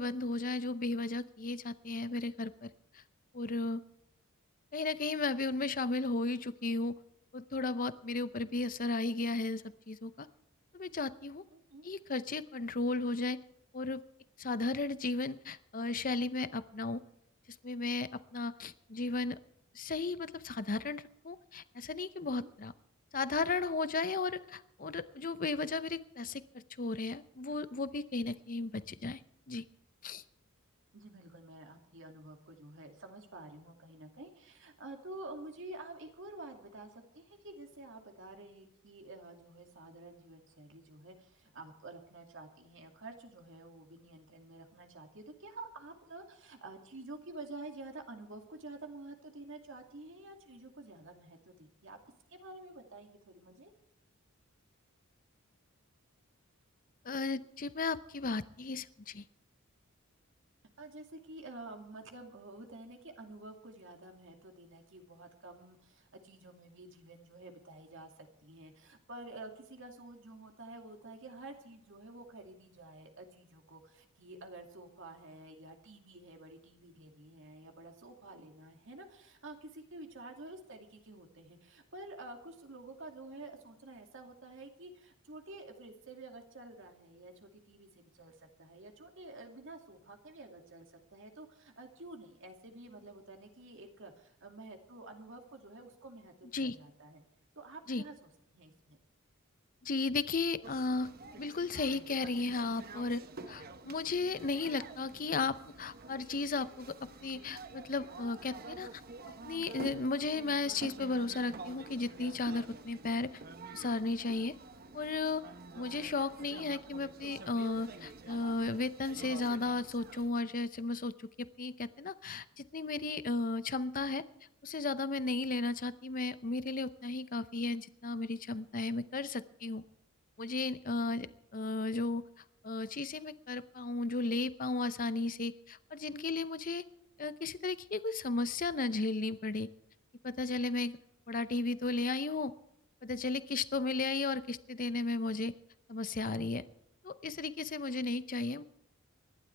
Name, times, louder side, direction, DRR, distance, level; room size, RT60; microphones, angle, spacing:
voice 1, 0.0-2.7 3.3-3.8 4.7-6.9 7.3-10.3 10.7-11.4 11.8-13.4 13.7-14.0 14.4-17.0 17.6-19.4 19.7-22.7 23.1-29.2 29.5-29.6 30.0-30.2 57.0-59.2 96.5-96.8 97.9-98.0 99.8-101.1 101.4-103.2 103.5-106.9 107.2-109.0 109.4-113.3 113.7-114.5 114.9-115.4 115.7-121.1 121.4-124.2 124.6-129.8 130.4-132.2 132.6-136.8 137.2-139.7 140.2-141.0 141.3-142.5 143.0-145.5 145.9-146.6 147.0-148.6, left 3 dB, 40° left, 14 dB, 0.7 m, -34 dB
voice 2, 11.5-11.9 22.2-22.5 30.9-52.0 52.3-53.7 57.2-57.4 60.8-90.9 91.1-97.2 97.6-99.0, right 2 dB, 60° right, 3 dB, 2.4 m, -50 dB
sound 1, 100.6-120.3, right 3 dB, 45° right, 1.0 m, -49 dB
25.5 x 11.5 x 3.4 m, 0.81 s
head